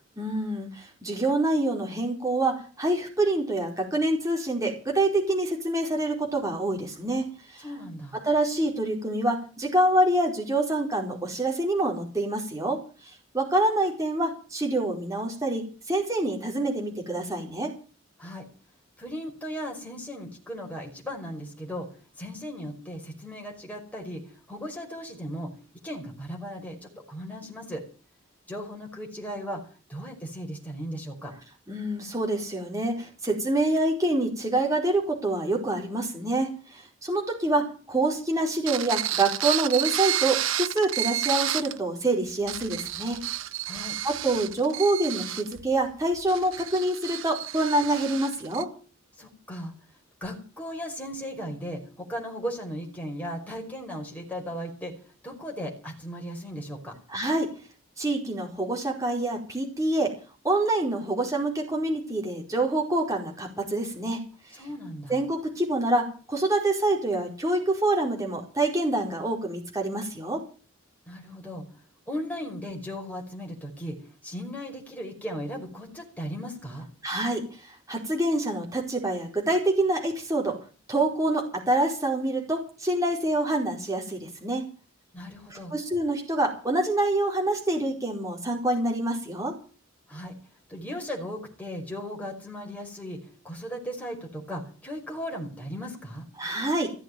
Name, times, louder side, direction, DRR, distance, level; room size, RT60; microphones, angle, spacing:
voice 1, 0.2-7.2 7.5-7.6 8.1-12.8 13.3-17.7 31.7-43.2 44.0-48.7 57.1-57.5 58.0-60.1 60.4-64.2 65.1-70.4 77.0-77.5 77.9-80.6 80.9-84.6 85.5-89.6 96.4-96.9, right 2 dB, 15° right, 0 dB, 4.7 m, -26 dB
voice 2, 7.6-8.2 18.2-18.4 19.0-21.9 22.2-24.2 24.5-25.5 25.8-27.8 28.5-29.6 29.9-31.3 43.7-44.0 49.2-49.7 50.2-54.9 55.2-56.9 64.5-65.2 71.1-71.6 72.1-74.0 74.2-76.9 85.1-85.7 90.1-90.3 90.7-93.2 93.4-96.3, equal, 10° left, 0 dB, 5.2 m, -36 dB
sound 1, 38.7-41.8 42.3-48.6, right 12 dB, 85° right, 0.9 m, -31 dB
16.0 x 7.8 x 9.3 m, 0.37 s
head